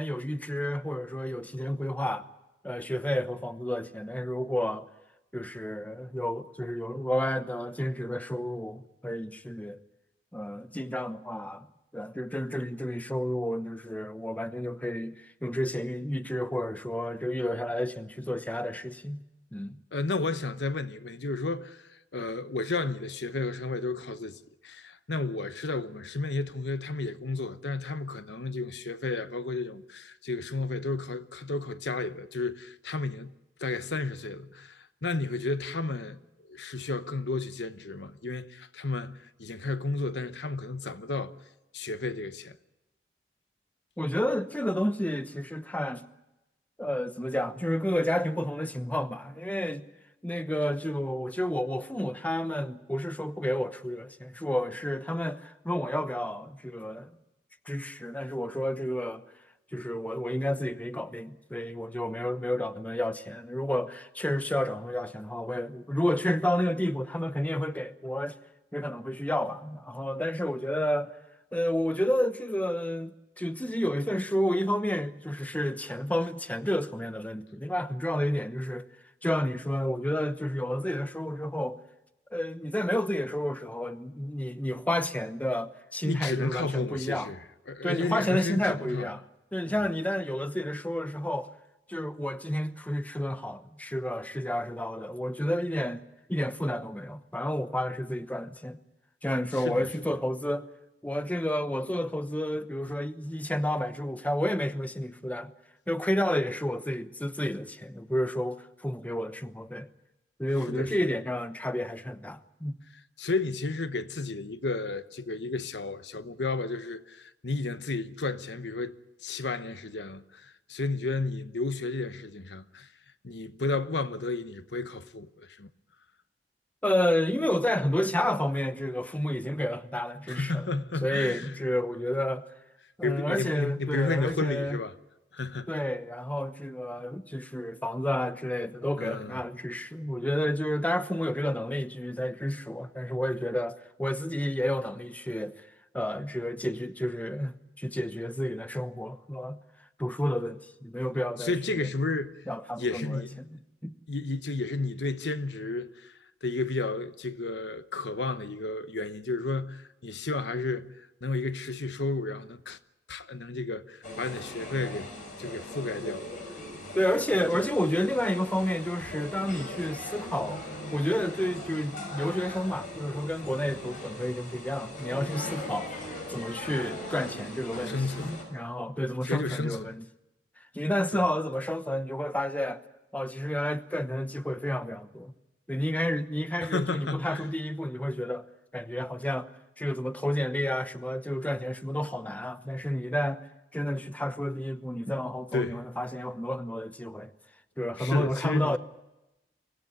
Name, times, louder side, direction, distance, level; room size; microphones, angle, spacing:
voice 1, 0.0-2.3 2.6-4.8 5.3-9.8 10.3-11.7 11.9-19.2 19.5-19.8 44.0-46.0 46.8-49.8 50.2-57.1 57.7-59.2 59.7-68.4 68.7-71.1 71.5-78.9 79.2-81.8 82.3-87.3 87.8-89.2 89.5-91.5 91.9-96.0 96.3-98.8 99.2-100.7 101.0-105.5 105.9-109.9 110.4-112.8 126.8-132.5 133.0-134.8 135.7-145.6 145.9-149.6 150.0-151.9 152.5-154.0 166.9-170.6 170.9-175.9 176.3-180.0 180.7-182.8 183.1-185.3 185.7-188.5 188.7-189.5 189.8-193.4 193.7-197.3 197.8-198.8, left 1 dB, 10° left, 0.9 m, -30 dB
voice 2, 19.9-21.8 22.1-33.3 33.6-36.2 36.5-41.3 41.7-42.6 86.0-87.4 87.7-89.1 89.7-89.8 99.5-99.9 110.7-110.9 113.2-118.9 119.2-122.9 123.2-125.7 130.3-131.6 133.0-134.9 135.3-135.8 139.0-139.4 151.4-152.4 152.8-153.4 154.1-156.1 156.4-160.9 161.2-162.8 163.1-165.1 165.4-166.2 167.5-167.6 177.8-178.4 179.2-179.9 181.1-181.2 186.6-187.5 195.5-195.8 198.0-198.8, left 3 dB, 80° left, 1.0 m, -32 dB
sound 1, 164.0-178.4, left 1 dB, 50° left, 6.5 m, -40 dB
24.0 x 17.0 x 9.6 m
head